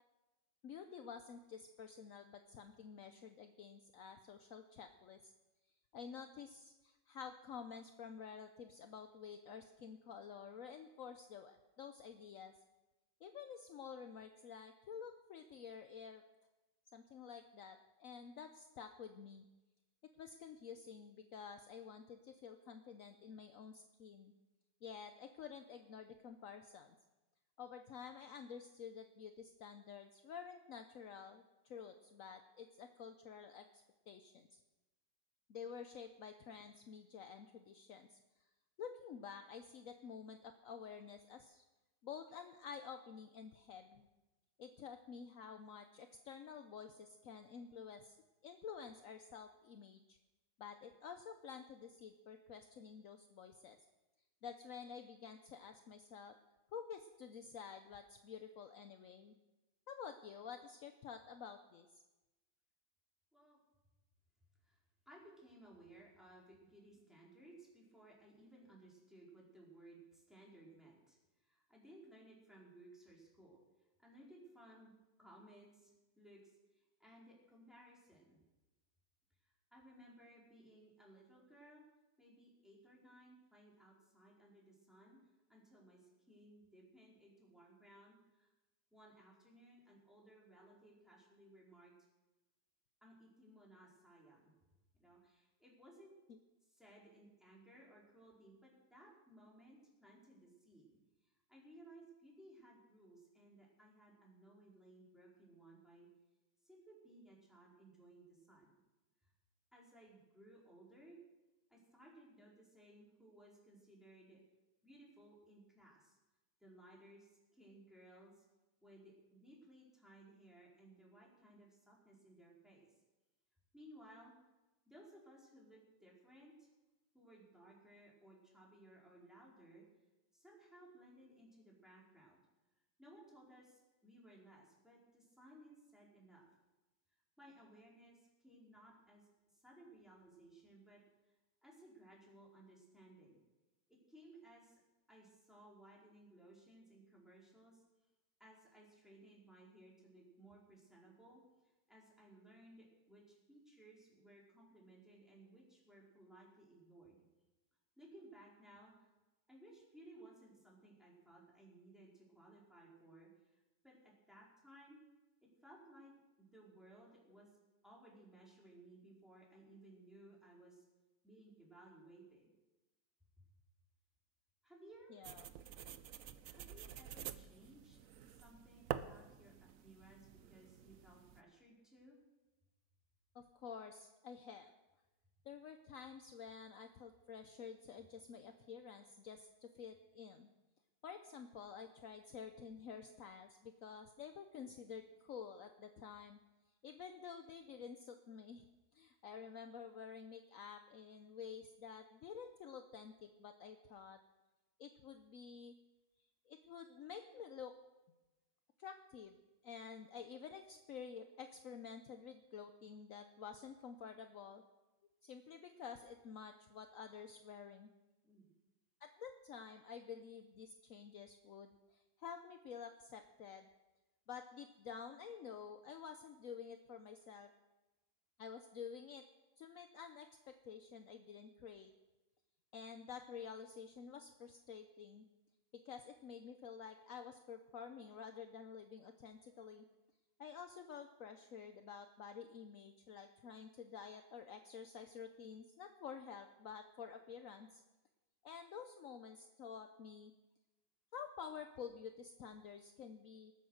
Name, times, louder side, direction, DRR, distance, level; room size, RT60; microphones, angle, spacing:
voice 1, 0.6-5.3 5.9-12.5 13.2-16.2 16.9-19.5 20.2-24.3 24.8-27.0 27.6-34.6 35.5-38.2 38.8-41.6 42.0-44.1 44.6-48.2 48.4-50.2 50.6-53.8 54.4-56.4 56.7-59.4 59.9-62.0 96.3-96.4 175.1-175.5 183.3-184.7 185.4-190.5 191.0-196.4 196.8-198.7 198.9-204.2 204.8-205.7 206.5-207.7 208.8-209.4 209.6-214.6 215.2-217.9 219.0-223.7 224.3-227.5 228.4-229.2 229.6-231.9 232.7-235.3 235.7-239.8 240.4-247.8 248.4-250.3 251.1-253.5, left 7 dB, 65° left, 7 dB, 0.8 m, -51 dB
voice 2, 65.1-73.6 74.0-74.9 75.2-78.4 79.4-81.9 82.2-85.2 85.5-88.5 88.9-91.9 93.0-94.5 95.0-96.1 96.7-100.9 101.2-106.1 106.6-108.7 109.2-109.3 109.7-111.2 111.7-114.4 114.8-116.2 116.6-118.4 118.8-122.9 123.7-124.3 124.8-126.7 127.1-129.9 130.3-132.4 133.0-136.5 137.4-141.3 141.6-143.4 143.9-144.8 145.1-147.8 148.4-157.2 158.0-159.1 159.5-165.0 165.4-167.5 167.8-170.9 171.2-172.5 173.4-173.5 174.6-175.1 176.5-178.0 178.3-182.2 218.2-218.5, right 1 dB, ahead, -5 dB, 4.4 m, -61 dB
sound 1, 175.2-181.4, right 10 dB, 75° right, 0.7 m, -49 dB
19.5 x 9.4 x 6.5 m, 1.1 s
omnidirectional pair, 2.1 m